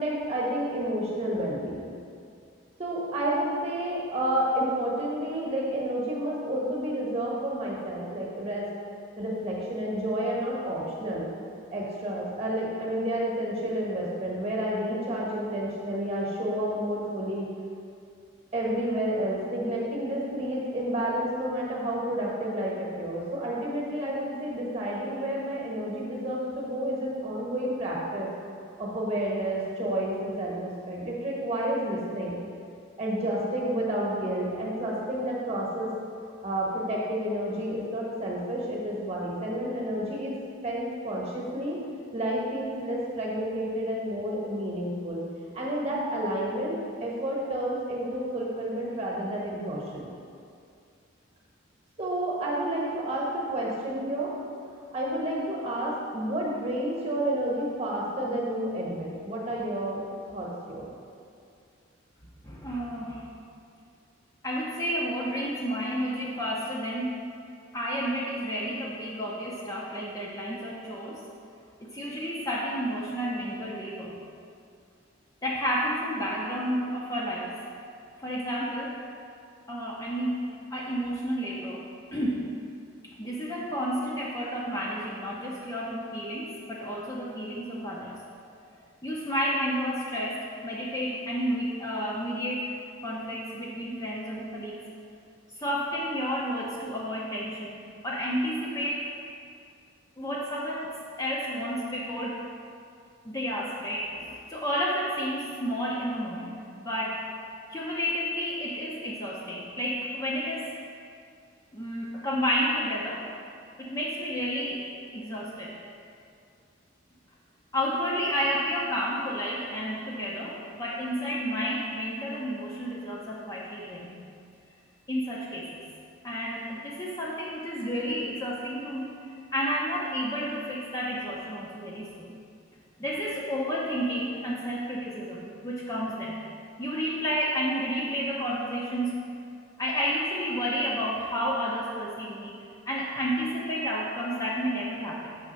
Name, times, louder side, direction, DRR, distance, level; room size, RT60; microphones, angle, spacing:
voice 1, 0.0-2.0 2.8-8.7 9.2-11.3 11.7-17.5 18.5-28.3 28.8-32.3 33.0-35.9 36.4-40.4 40.6-41.8 42.1-45.2 45.5-50.0 52.0-54.3 54.9-60.0 60.3-60.9, right 1 dB, 30° right, -3 dB, 1.1 m, -30 dB
voice 2, 62.4-63.3 64.4-67.3 67.7-71.2 71.8-74.2 75.4-77.5 78.2-79.0 79.7-81.8 82.1-82.5 83.0-88.2 89.0-92.7 93.0-94.8 95.6-99.1 100.2-102.4 103.2-107.2 107.7-110.8 111.7-113.2 113.8-114.8 115.1-115.8 117.7-124.1 125.1-125.8 126.2-132.3 133.0-136.4 136.8-139.2 139.8-145.4, equal, 15° left, -5 dB, 0.5 m, -31 dB
6.3 x 3.5 x 5.4 m, 2.3 s
head